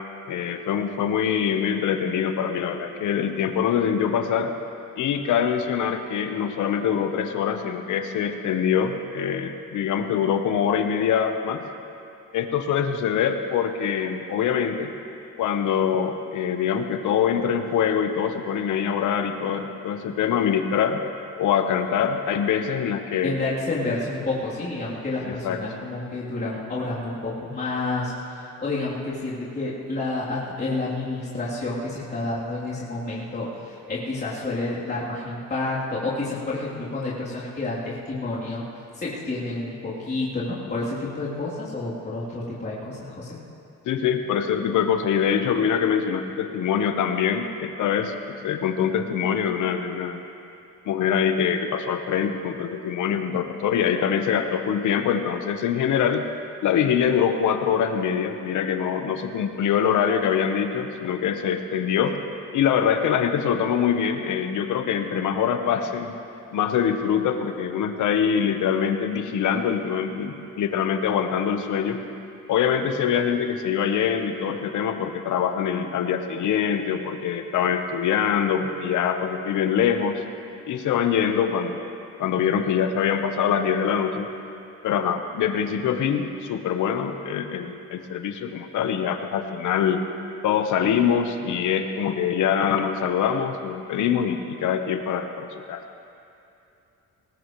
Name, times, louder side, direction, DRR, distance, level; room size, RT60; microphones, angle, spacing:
voice 1, 0.3-4.5 5.0-11.6 12.3-14.9 15.4-21.0 21.4-23.3 25.2-25.6 43.9-50.2 50.9-56.3 56.6-62.2 62.5-66.1 66.5-72.0 72.5-80.2 80.7-81.9 82.2-84.3 84.8-90.0 90.4-95.8, left 8 dB, 80° left, 7 dB, 1.1 m, -24 dB
voice 2, 23.2-38.6 38.9-43.4, left 2 dB, 35° left, -9 dB, 3.3 m, -29 dB
19.5 x 19.0 x 3.2 m, 2.7 s
cardioid pair, 90°, 30 cm